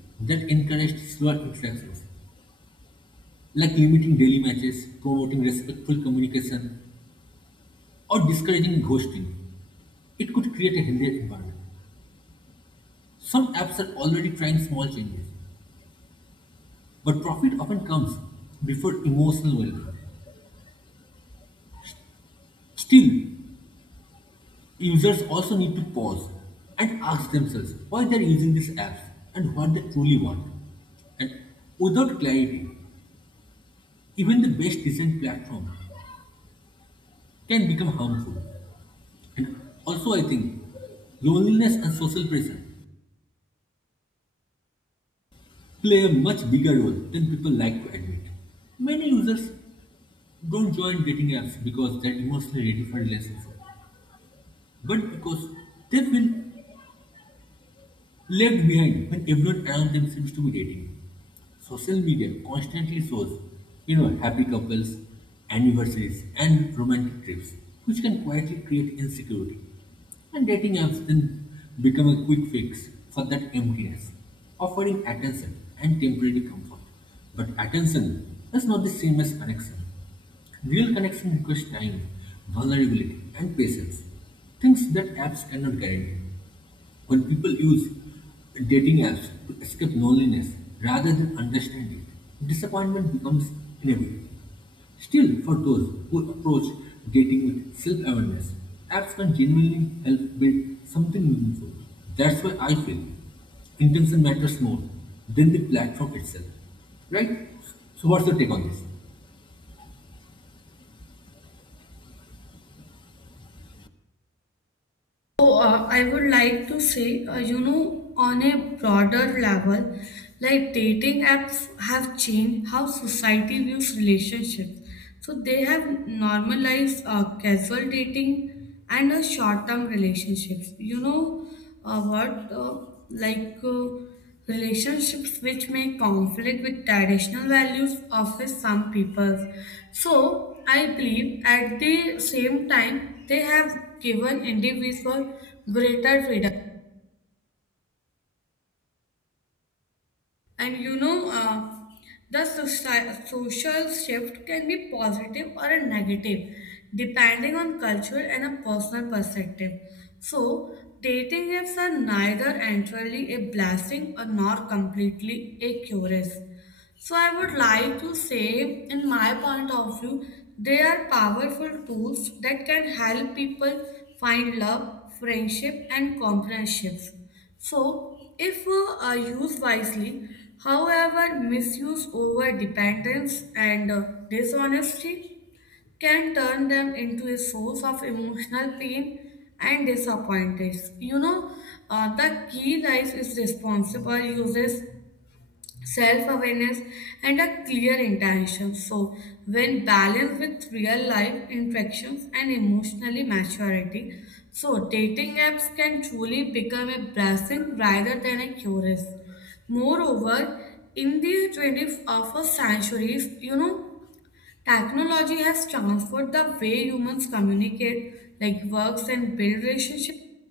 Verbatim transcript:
that encouraged slower interactions, like limiting daily matches, promoting respectful communication, or discouraging ghosting. It could create a healthier environment. Some apps are already trying small changes, but profit often comes before emotional well-being. Still, users also need to pause and ask themselves why they're using these apps and what they truly want. And without clarity, even the best designed platform can become harmful. And also, I think loneliness and social pressure play a much bigger role than people like to admit. Many users don't join dating apps because they're emotionally ready for a relationship, but because they feel left behind when everyone around them seems to be dating. Social media constantly shows, you know, happy couples, anniversaries, and romantic trips, which can quietly create insecurity. And dating apps then become a quick fix for that emptiness, offering attention and temporary comfort. But attention is not the same as connection. Real connection requires time, vulnerability, and patience, things that apps cannot guarantee. When people use dating apps to escape loneliness rather than understand it, disappointment becomes inevitable. Still, for those who approach dating with self-awareness, apps can genuinely help build something meaningful. That's why I feel intention matters more than the platform itself. Right? So what's your take on this? So, uh, I would like to say, uh, you know, on a broader level, like dating apps have changed how society views relationships. So, they have normalized uh, casual dating and uh, short term relationships. You know, uh, what, uh, like, uh, relationships which may conflict with traditional values of the some people. So I believe at the same time they have given individual greater freedom. And you know, uh, the soci- social shift can be positive or a negative depending on culture and a personal perspective. So, dating apps are neither entirely a blessing or nor completely a curse. So, I would like to say, in my point of view, they are powerful tools that can help people find love, friendship, and companionship. So, if uh, uh, used wisely, however, misuse over dependence and uh, dishonesty can turn them into a source of emotional pain and disappointment. You know, uh, the key lies is responsible uses self awareness, and a clear intention. So, when balanced with real life interactions and emotionally maturity, so dating apps can truly become a blessing rather than a curse. Moreover, in the twenty-first centuries, you know, technology has transformed the way humans communicate, like works and build relationships.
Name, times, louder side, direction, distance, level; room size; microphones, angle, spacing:
voice 1, 0.2-2.0 3.5-6.7 8.1-9.3 10.2-11.5 13.2-15.2 17.0-18.2 18.6-19.9 21.7-21.9 22.8-23.2 24.8-26.3 26.8-29.0 29.3-30.4 31.2-31.3 31.8-32.7 34.2-36.2 37.5-38.6 39.4-40.5 40.7-41.0 41.2-42.6 45.8-48.2 48.8-49.5 50.4-53.7 54.8-55.6 55.9-56.4 56.7-57.2 58.3-60.9 61.7-63.3 63.9-64.9 65.5-67.4 67.9-69.5 70.3-72.9 73.1-74.0 74.6-76.6 77.3-78.2 78.5-79.8 80.6-84.0 84.6-86.2 87.1-87.9 88.5-90.5 90.8-92.0 92.4-93.5 93.8-94.1 95.0-98.5 98.9-100.6 100.9-101.7 102.1-103.1 103.8-104.8 105.3-106.5 107.1-107.4 107.6-108.8 109.8-109.9, left 1 dB, 25° left, 0.9 m, -23 dB
voice 2, 115.4-128.5 128.9-131.4 131.8-132.8 133.1-134.0 134.5-145.3 145.7-146.5 150.6-151.7 152.1-159.7 160.2-160.7 161.0-166.3 167.0-170.2 170.6-173.8 174.2-174.9 175.2-176.9 177.6-178.0 178.4-180.2 180.6-185.2 186.0-189.1 189.6-194.8 195.8-204.1 204.6-209.0 209.3-210.5 211.0-213.8 214.7-218.0 218.4-220.1, left 3 dB, 55° left, 1.4 m, -24 dB
16.0 x 15.5 x 5.0 m
head